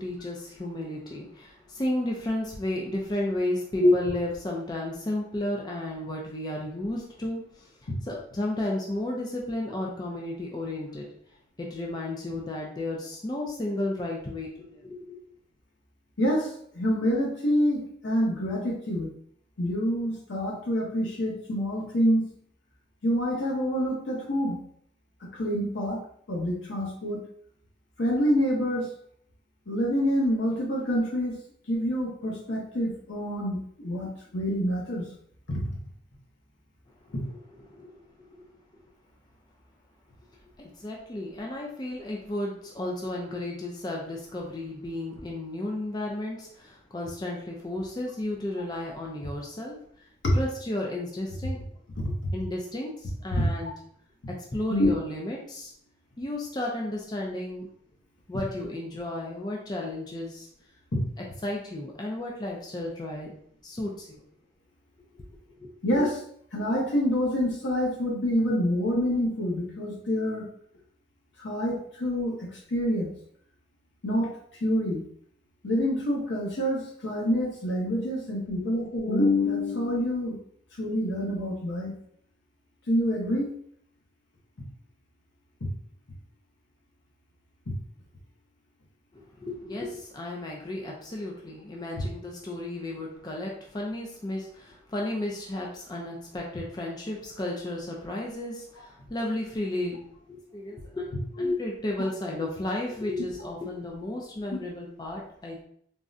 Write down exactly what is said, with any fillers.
teaches humility. Seeing different way, different ways people live, sometimes simpler and what we are used to, so sometimes more disciplined or community oriented. It reminds you that there's no single right way to live. Yes, humility and gratitude. You start to appreciate small things you might have overlooked at home. A clean park, public transport, friendly neighbors. Living in multiple countries give you perspective on what really matters. Exactly, and I feel it would also encourage self-discovery. Being in new environments constantly forces you to rely on yourself, trust your instinct, instincts, and explore your limits. You start understanding what you enjoy, what challenges excite you, and what lifestyle try suits you. Yes, and I think those insights would be even more meaningful because they're tied to experience, not theory. Living through cultures, climates, languages, and people of the world, that's how you truly learn about life. Do you agree? Yes, I am agree absolutely. Imagine the story we would collect funny mis- funny mishaps, unexpected friendships, cultural surprises, lovely freely experience un- unpredictable side of life, which is often the most memorable part. I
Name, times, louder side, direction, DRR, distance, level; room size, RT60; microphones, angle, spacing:
voice 1, 0.0-7.7 8.0-11.1 11.6-15.2 37.7-38.5 38.7-38.8 40.6-49.8 50.3-51.6 52.3-53.7 54.3-55.7 56.2-57.7 58.3-60.5 61.4-63.3 63.6-64.2 65.6-65.7 89.1-105.6, left 1 dB, 20° left, -2 dB, 0.4 m, -33 dB
voice 2, 16.2-19.1 19.6-22.2 23.0-24.6 25.4-26.0 26.3-27.2 28.0-28.9 29.7-31.4 31.7-35.0 35.5-35.6 37.1-37.2 50.2-50.4 52.0-52.3 53.4-53.5 54.7-54.9 60.9-61.0 65.8-66.2 66.5-70.5 71.4-73.1 74.0-74.3 74.6-75.0 75.6-80.4 80.8-81.9 82.9-83.5 87.7-87.8 101.4-101.5 104.5-104.6, equal, 80° left, -2 dB, 0.9 m, -26 dB
3.6 x 2.1 x 2.5 m, 0.64 s
head